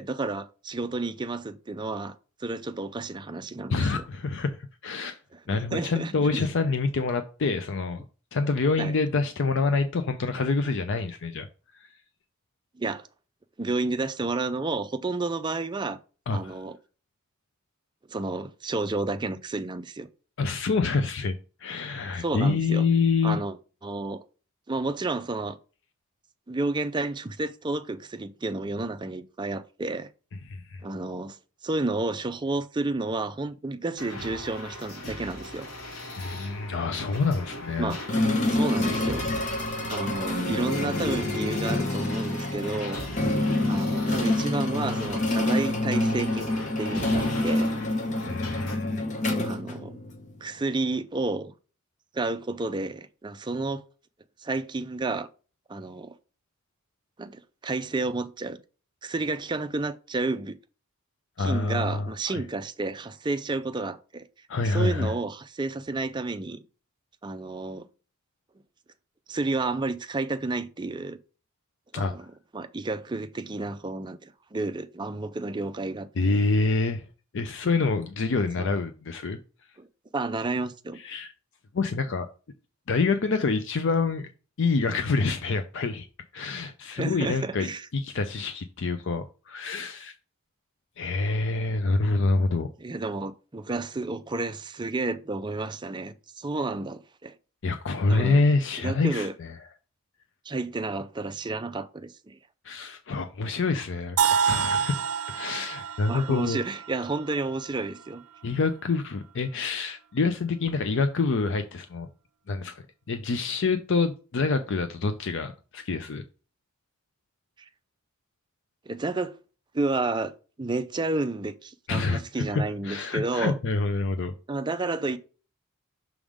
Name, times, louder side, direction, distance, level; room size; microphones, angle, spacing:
voice 1, 0.0-2.1 2.4-4.0 5.3-6.5 8.8-8.9 12.8-13.1 13.6-16.0 16.3-16.8 18.1-20.1 22.2-22.9 23.2-23.6 23.8-24.2 24.7-25.6 26.5-30.1 30.8-31.4 31.6-35.7 37.8-38.0 38.5-39.3 39.9-43.0 43.6-46.5 46.8-47.7 49.4-50.0 50.4-51.5 52.1-53.8 54.4-55.3 55.7-56.1 57.2-58.6 59.0-60.6 61.4-64.3 64.6-66.6 67.2-67.9 69.3-71.2 71.9-72.3 72.5-76.4 78.6-78.7 79.8-79.9 80.1-81.0 87.0-87.9 92.8-97.3 98.1-98.4 98.8-99.3 100.4-102.4 106.1-108.2 117.6-117.7 118.9-119.4 119.7-120.3 120.6-123.6 124.5-125.2, right 3 dB, 20° right, 0.4 m, -31 dB
voice 2, 3.7-5.2 5.5-8.0 8.3-11.5 11.7-11.9 16.3-16.6 20.4-23.4 30.5-30.8 36.2-38.0 43.7-43.8 48.3-49.0 61.4-62.4 64.5-65.1 71.9-72.1 76.2-77.0 77.3-79.4 81.0-81.3 81.7-82.3 82.9-84.3 84.6-86.1 86.3-90.1 91.0-92.7 97.6-99.5 102.6-106.6 108.4-112.1 112.5-116.2 121.9-122.2 122.5-124.3, left 3 dB, 60° left, 0.5 m, -27 dB
sound 1, 34.0-48.7, left 1 dB, 90° left, 2.6 m, -39 dB
sound 2, 38.1-50.4, left 1 dB, 35° left, 1.0 m, -27 dB
sound 3, 104.2-108.1, right 7 dB, 85° right, 0.5 m, -28 dB
6.1 x 3.6 x 4.9 m
head